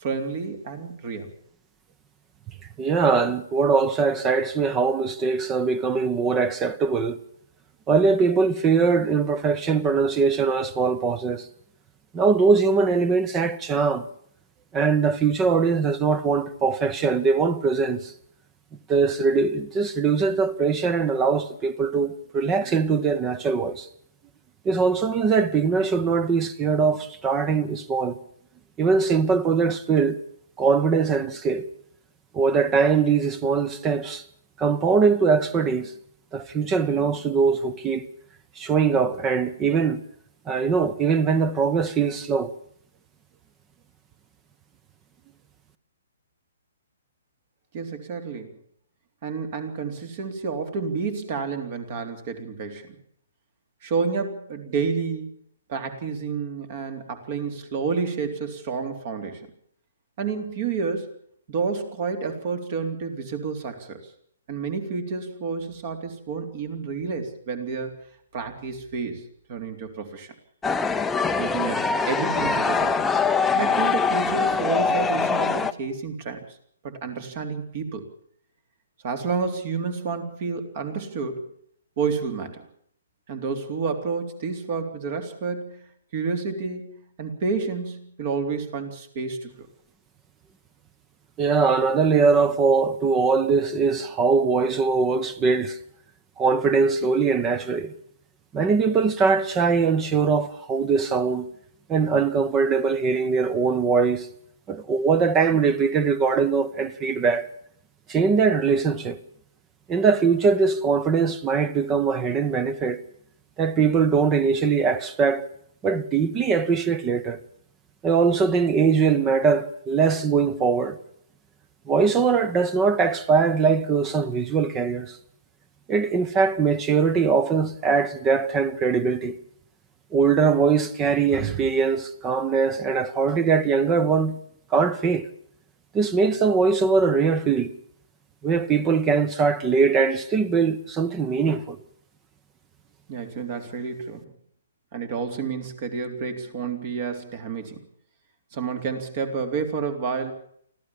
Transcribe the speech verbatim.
friendly, and real. Yeah, and what also excites me how mistakes are becoming more acceptable. Earlier, people feared imperfection, pronunciation, or small pauses. Now, those human elements add charm, and the future audience does not want perfection; they want presence. This, redu- this reduces the pressure and allows the people to relax into their natural voice. This also means that beginners should not be scared of starting small. Even simple projects build confidence and skill. Over the time, these small steps compound into expertise. The future belongs to those who keep showing up, and even uh, you know, even when the progress feels slow. Yes, exactly. And and consistency often beats talent when talents get impatient. Showing up daily, practicing, and applying slowly shapes a strong foundation. And in few years, those quiet efforts turn into visible success. And many future voices artists won't even realize when their practice phase turn into a profession. Because everything happens. And I think the future of voice art isn't about chasing trends, but understanding people. So as long as humans want to feel understood, voice will matter. And those who approach this work with respect, curiosity, and patience will always find space to grow. Yeah, another layer of all, to all this is how voiceover works builds confidence slowly and naturally. Many people start shy, unsure of how they sound, and uncomfortable hearing their own voice. But over the time, repeated recording of and feedback change that relationship. In the future, this confidence might become a hidden benefit that people don't initially expect but deeply appreciate later. I also think age will matter less going forward. Voiceover does not expire like uh, some visual carriers. It, in fact, maturity often adds depth and credibility. Older voice carry experience, calmness, and authority that younger one can't fake. This makes the voiceover a rare field where people can start late and still build something meaningful. Yeah, actually, that's really true. And it also means career breaks won't be as damaging. Someone can step away for a while,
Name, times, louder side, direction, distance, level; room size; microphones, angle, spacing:
voice 1, 0.0-1.3 47.7-48.5 49.2-53.0 53.8-55.3 55.7-59.5 60.2-61.1 61.5-64.0 64.5-67.9 68.3-70.3 71.4-73.0 73.5-76.4 76.8-78.0 79.0-81.4 82.0-82.6 83.3-85.9 86.1-89.7 143.1-144.3 144.9-147.8 148.5-150.3, right 5 dB, 40° right, 3.7 m, -30 dB
voice 2, 2.8-7.2 7.9-11.5 12.1-14.0 14.7-18.1 18.9-23.9 24.6-28.2 28.8-30.2 30.6-31.7 32.3-34.2 34.6-35.9 36.3-38.0 38.6-40.0 40.5-42.5 91.4-95.8 96.4-97.9 98.5-101.5 101.9-104.3 104.7-107.5 108.1-109.2 109.9-113.0 113.6-115.5 115.8-117.4 118.0-121.0 121.9-125.2 125.9-129.3 130.1-134.4 134.7-135.2 135.9-137.7 138.4-141.8, right 5 dB, 20° right, 1.2 m, -21 dB
sound 1, 70.6-75.7, left 5 dB, 10° left, 0.9 m, -23 dB
25.0 x 15.0 x 7.4 m
figure-of-eight pair, 125°, 0 cm